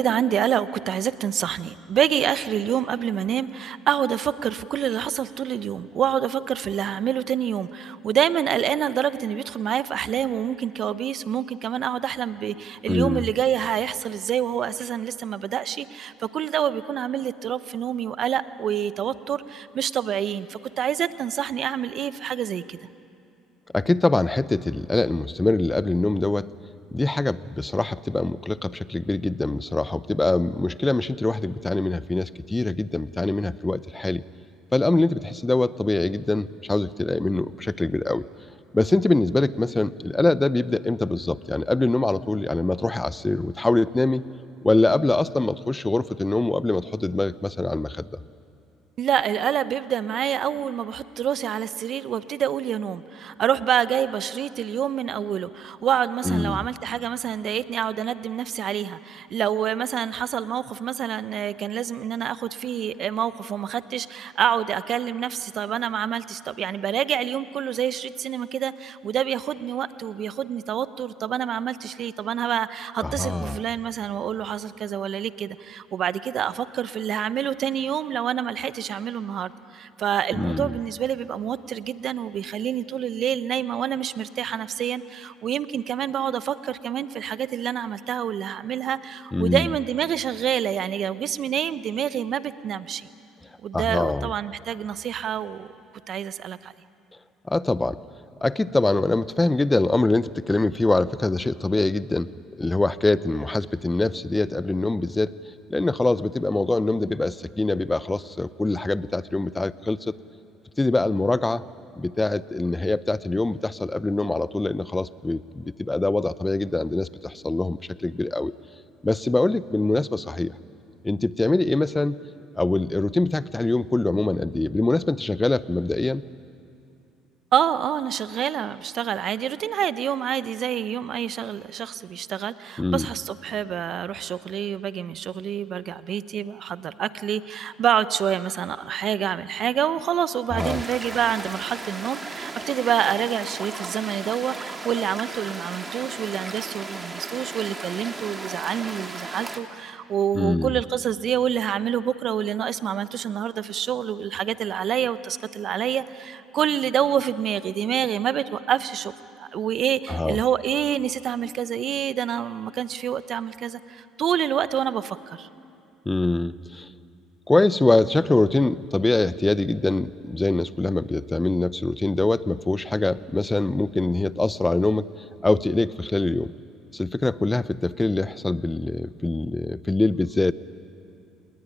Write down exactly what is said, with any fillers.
كده عندي قلق وكنت عايزاك تنصحني، باجي آخر اليوم قبل ما أنام أقعد أفكّر في كل اللي حصل طول اليوم، وأقعد أفكّر في اللي هاعمله تاني يوم، ودايمًا قلقانة لدرجة إن بيدخل معايا في أحلام وممكن كوابيس، وممكن كمان أقعد أحلم باليوم إمم. اللي جاي هيحصل إزاي وهو أساسًا لسه ما بدأش، فكل دوّة بيكون عامل لي اضطراب في نومي وقلق وتوتر مش طبيعيين، فكنت عايزاك تنصحني أعمل إيه في حاجة زي كده؟ أكيد طبعًا حتّة القلق المستمر اللي قبل النوم دوّة، دي حاجة بصراحة بتبقى مُقلقة بشكل كبير جدًا بصراحة، وبتبقى مشكلة مش أنتِ لوحدِك بتعاني منها، في ناس كتيرة جدًا بتعاني منها في الوقت الحالي، فالأمر اللي أنتِ بتحسّيه دوّة طبيعي جدًا، مش عاوزِك تقلقي منّه بشكل كبير أوي. بس أنتِ بالنسبة لِك مثلًا القلق ده بيبدأ إمتى بالضبط؟ يعني قبل النوم على طول، يعني أمّا تروحي على السرير وتحاولي تنامي، والّا قبل أصلًا ما تخشي غرفة النوم وقبل ما تحطّي دماغِك مثلًا على المخدة؟ لأ، القلق بيبدأ معايا أول ما باحط راسي على السرير وابتدي أقول يا نوم، أروح بقى جايبة شريط اليوم من أوله، وأقعد مثلًا لو إمم. عملت حاجة مثلًا ضايقتني أقعد أندّم نفسي عليها، لو مثلًا حصل موقف مثلًا كان لازم إن أنا آخد فيه موقف وما خدتش، أقعد أكلم نفسي طب أنا ما عملتش، طب يعني باراجع اليوم كله زي شريط سينما كده، وده بياخدني وقت وبياخدني توتر، طب أنا ما عملتش ليه؟ طب أنا بقى هاتصل أها. بفلان مثلًا وأقول له حصل كذا والّا ليه كده؟ وبعد كده أفكر في اللي هاعمله تاني يوم لو أنا ما لحقتش أعمله النهارده. فالموضوع إمم. بالنسبة لي بيبقى موتِّر جدًا وبيخلّيني طول الليل نايمة وأنا مش مرتاحة نفسيًا، ويمكن كمان باقعد أفكّر كمان في الحاجات اللي أنا عملتها واللي هاعملها، ودايمًا إمم. دماغي شغّالة، يعني لو جسمي نايم دماغي ما بتنامش، وده أها. طبعًا محتاج نصيحة وكنت عايزة أسألك عليها. آه طبعًا، أكيد طبعًا، وأنا متفهم جدًا الأمر اللي أنتِ بتتكلمي فيه، وعلى فكرة ده شيء طبيعي جدًا، اللي هو حكاية إن محاسبة النفس ديّة قبل النوم بالذات، لإن خلاص بتبقى موضوع النوم ده بيبقى السكينة، بيبقى خلاص كل الحاجات بتاعة اليوم بتاعِك خلصت، تبتدي بقى المراجعة بتاعة النهاية بتاعة اليوم بتحصل قبل النوم على طول، لإن خلاص بت بتبقى ده وضع طبيعي جدًا عند ناس بتحصل لهم بشكل كبير أوي. بس باقول لِك بالمناسبة صحيح، أنتِ بتعملي إيه مثلًا أو ال الروتين بتاعِك بتاع اليوم كله عمومًا قد إيه؟ بالمناسبة أنتِ شغالة ف مبدئيًا؟ آه، آه، أنا شغّالة، باشتغل عادي، روتين عادي، يوم عادي زي يوم أي شغل شخص بيشتغل، باصحى إمم. الصبح باروح شغلي، باجي من شغلي، بارجع بيتي، باحضّر أكلي، باقعد شوية مثلًا أقرا حاجة، أعمل حاجة وخلاص، وبعدين آه. باجي بقى عند مرحلة النوم، أبتدي بقى أراجع الشريط الزمني دوّة، واللي عملته واللي ما عملتوش، واللي أنجزته واللي ما أنجزتوش، واللي كلمته واللي زعّلني واللي زعّلته، وكل إمم. القصص ديّة، واللي هاعمله بُكرة واللي ناقص ما عملتوش النهارده في الشغل، والحاجات اللي عليَّ والتاسكات اللي عليَّ. كل دوّة في دماغي، دماغي ما بتوقّفش شغل، وإيه اللي أها. هو إيه نسيت أعمل كذا، إيه ده أنا ما كانش في وقت أعمل كذا، طول الوقت وأنا بافكّر. إمم. كويس، هو شكله روتين طبيعي اعتيادي جدًا زي الناس كلّها ما بتعملي نفس الروتين دوّة، ما فيهوش حاجة مثلًا ممكن إن هي تأثّر على نومِك أو تقلقِك في خلال اليوم، بس الفكرة كلّها في التفكير اللي يحصل بال في ال في الليل بالذات.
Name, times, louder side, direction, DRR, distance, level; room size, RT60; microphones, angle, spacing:
voice 1, 0.0-22.8 49.0-93.1 93.6-95.7 96.1-96.7 127.5-159.1 159.4-165.5, right 9 dB, 55° right, 14 dB, 0.9 m, -27 dB
voice 2, 12.9-13.2 23.7-26.5 26.9-34.2 34.7-38.3 38.7-44.2 44.6-48.1 56.2-56.6 73.0-73.6 80.4-80.8 89.3-89.7 93.7-94.3 97.5-98.0 98.4-102.3 102.6-105.4 105.7-110.1 110.8-111.6 112.0-118.5 119.0-120.5 121.0-122.2 122.6-126.2 132.8-133.1 140.5-140.8 150.3-150.7 160.1-160.4 166.1-166.9 167.5-175.1 175.4-176.5 176.9-180.5, left 2 dB, 15° left, 16 dB, 0.7 m, -24 dB
sound 1, 140.6-149.6, right 3 dB, 25° right, 2.9 m, -36 dB
28.0 x 20.0 x 10.0 m, 2.6 s
supercardioid pair, 80°, 0 cm